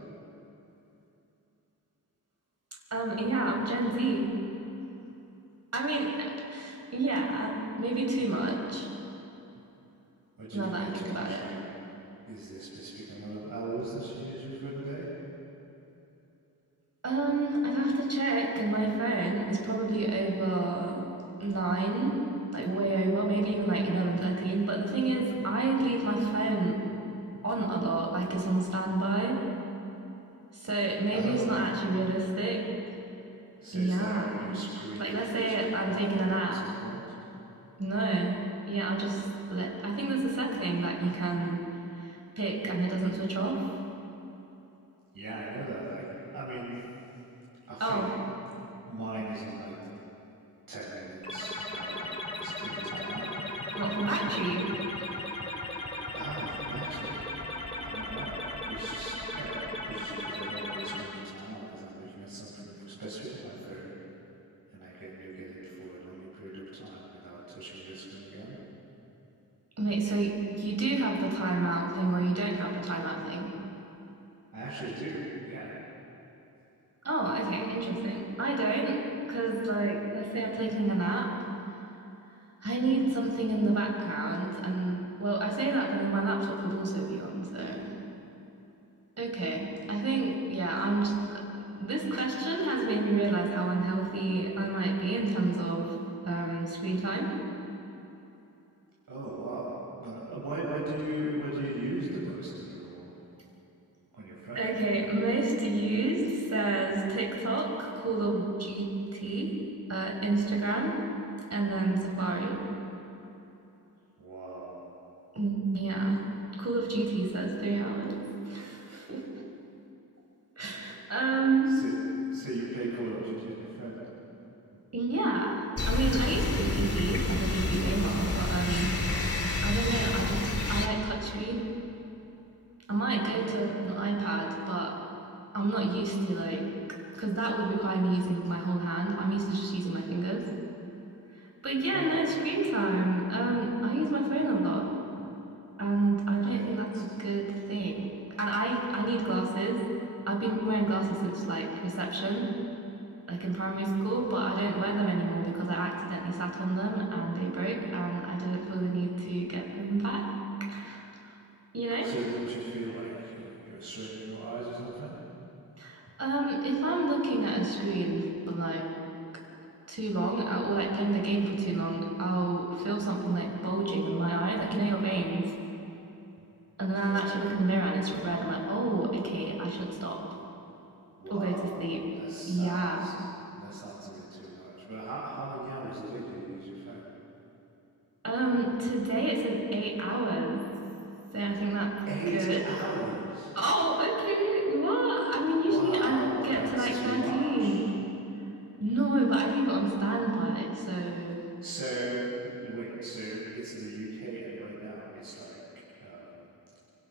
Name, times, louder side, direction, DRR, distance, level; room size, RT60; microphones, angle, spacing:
voice 1, 2.9-4.3 5.7-8.9 10.5-11.5 17.0-21.1 21.4-22.2 22.5-27.0 27.4-29.4 30.5-32.7 33.7-34.6 35.0-36.6 37.8-38.4 38.7-41.6 42.0-43.7 47.8-48.1 53.7-54.7 69.8-73.6 77.0-81.3 82.6-88.0 89.2-91.4 91.7-96.0 96.2-97.3 104.5-109.5 109.9-110.9 111.5-112.7 115.3-116.3 116.5-118.2 118.5-119.3 120.6-121.7 124.9-129.0 129.6-131.6 132.9-134.9 135.5-136.6 137.1-140.5 141.6-144.9 145.2-145.3 145.8-148.1 148.4-149.8 150.3-152.5 153.3-160.3 160.6-161.0 161.7-162.1 165.8-168.9 169.9-175.5 176.8-180.2 181.3-182.0 182.5-183.1 188.2-190.7 191.3-192.0 192.3-192.6 193.6-197.9 198.8-201.4, right 2 dB, 45° right, 0 dB, 5.8 m, -29 dB
voice 2, 10.4-11.6 12.3-15.1 31.1-31.8 33.6-36.0 36.5-37.2 45.1-46.1 46.3-46.9 47.7-48.1 48.9-49.9 50.7-53.3 56.1-57.3 57.8-58.4 58.7-64.0 64.7-68.6 74.5-75.8 99.1-103.1 104.1-104.7 114.2-114.8 121.6-121.9 122.3-124.2 133.3-133.7 141.9-142.3 146.4-147.1 154.2-154.7 162.0-165.2 176.9-177.3 181.2-183.2 183.5-187.1 192.1-193.5 195.7-197.9 201.6-205.6 206.0-206.4, right 2 dB, 70° right, -7 dB, 7.0 m, -38 dB
sound 1, 51.2-61.0, left 1 dB, 15° left, 3.9 m, -37 dB
sound 2, 125.8-130.9, left 3 dB, 40° left, 2.7 m, -29 dB
29.0 x 27.0 x 6.2 m, 2.9 s
wide cardioid pair, 125°, 36 cm